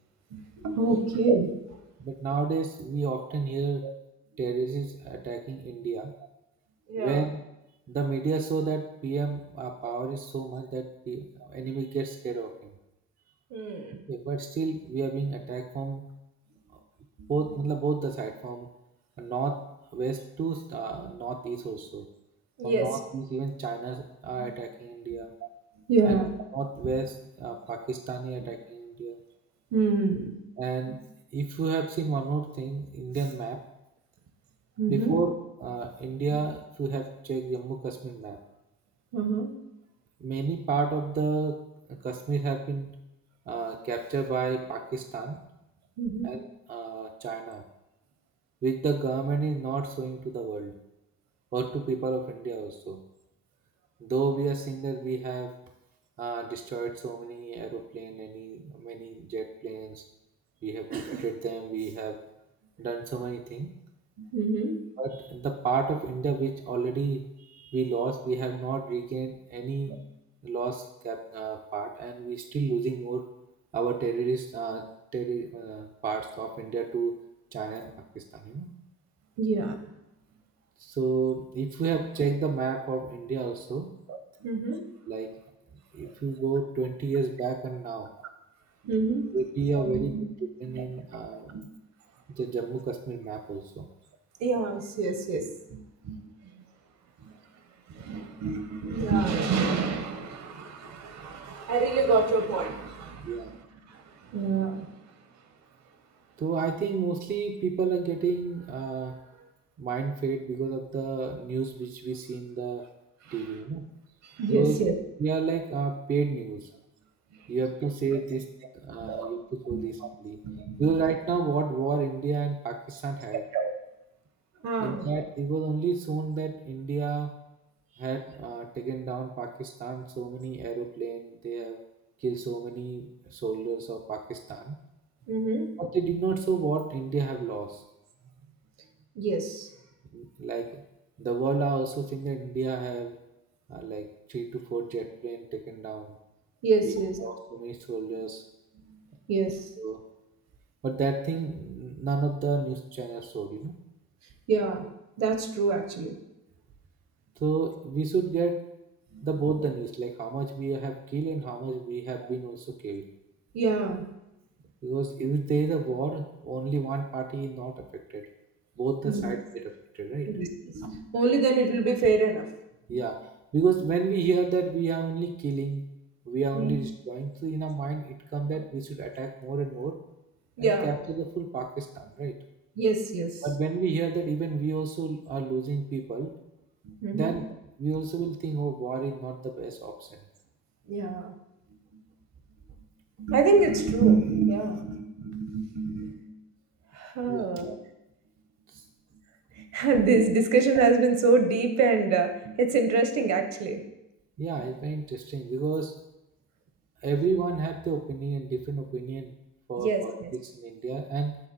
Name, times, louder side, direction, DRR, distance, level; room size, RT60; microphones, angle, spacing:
voice 1, 0.3-1.5 3.8-3.9 6.9-7.2 13.5-14.0 17.2-17.3 22.6-22.9 24.4-24.5 25.9-26.4 29.7-30.3 34.8-35.2 39.1-39.5 46.0-46.3 64.2-64.8 69.9-70.0 79.4-79.7 84.1-84.8 88.8-89.3 89.7-90.3 90.7-90.8 91.5-91.6 94.4-96.2 97.3-97.4 97.9-103.6 103.9-104.0 104.3-104.9 113.3-113.4 114.4-114.9 119.0-119.3 119.7-120.1 120.4-120.9 123.5-123.7 124.6-125.1 135.3-135.7 139.2-139.7 146.6-147.2 149.3-149.6 154.5-154.8 155.2-156.1 159.1-159.2 163.5-164.0 169.0-169.2 170.3-170.5 170.7-172.5 172.9-173.0 176.5-176.8 180.6-180.9 182.8-183.4 186.8-187.3 190.9-191.3 191.9-192.0 193.2-196.2 196.9-197.7 199.6-203.8 209.8-210.3, right 4 dB, 55° right, 8 dB, 0.9 m, -26 dB
voice 2, 2.0-3.9 4.4-6.1 7.0-7.4 7.9-12.7 14.1-16.1 17.3-18.7 19.2-19.6 19.9-22.1 22.6-25.3 26.0-26.3 26.5-29.2 30.6-31.0 31.3-33.6 34.9-35.3 35.6-38.4 40.2-41.6 41.9-43.0 43.5-45.4 46.2-47.6 48.6-50.7 51.5-53.0 54.0-55.5 56.2-60.0 60.6-62.2 62.8-63.7 65.0-70.0 70.4-73.2 73.7-77.2 77.5-77.9 78.1-78.7 80.8-83.9 85.1-85.3 85.9-88.1 89.3-90.1 90.4-91.6 92.4-93.9 103.1-103.5 106.4-109.5 109.8-112.8 113.3-113.8 114.5-114.8 115.2-116.7 117.5-118.5 118.7-120.4 120.8-123.4 124.8-127.4 127.9-131.8 132.2-134.7 135.8-137.8 140.1-140.8 141.2-143.1 143.7-146.1 146.8-148.4 149.8-150.0 150.8-153.7 157.4-158.6 159.2-163.0 164.8-168.2 168.8-170.3 172.9-173.2 173.5-175.9 176.3-180.0 180.6-182.3 183.4-186.3 187.1-187.4 187.8-190.2 197.2-197.5 198.7-198.8 204.4-205.9 207.0-209.3 209.7-211.4, right 5 dB, 25° right, 4 dB, 0.4 m, -31 dB
7.3 x 3.3 x 6.0 m, 0.90 s
cardioid pair, 150°, 33 cm